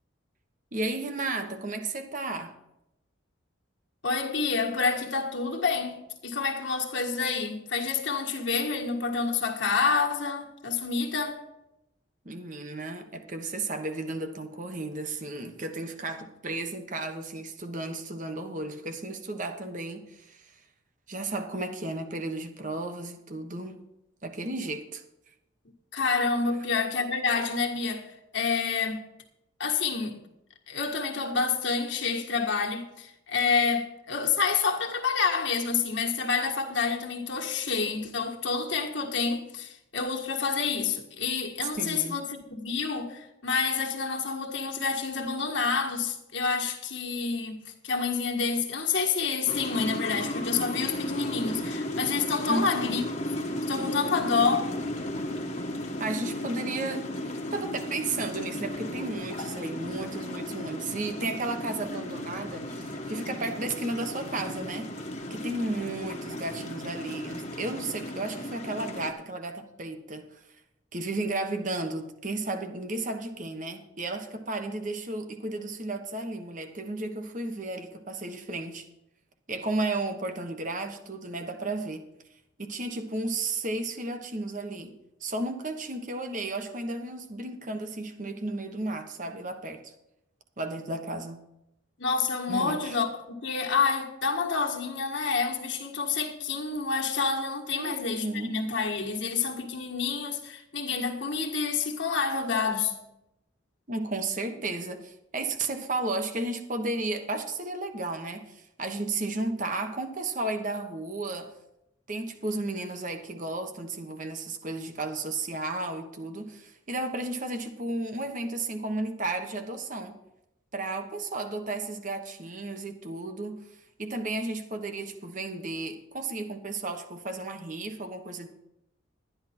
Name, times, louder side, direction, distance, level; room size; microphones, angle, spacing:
voice 1, 0.7-2.5 12.2-20.6 21.1-23.8 24.2-25.0 41.8-42.2 52.5-53.0 56.0-64.9 65.3-70.4 70.9-78.9 79.5-82.1 82.6-89.9 90.6-91.4 92.5-93.0 97.7-98.6 103.9-111.5 112.1-120.2 120.7-128.5, right 2 dB, 40° right, 1.2 m, -33 dB
voice 2, 4.0-11.4 25.9-29.0 29.6-30.1 30.7-47.6 47.8-53.0 53.7-54.7 92.0-93.1 93.4-102.9, left 5 dB, 60° left, 1.6 m, -28 dB
sound 1, 49.5-69.1, left 1 dB, 35° left, 1.2 m, -35 dB
12.0 x 10.5 x 4.4 m
head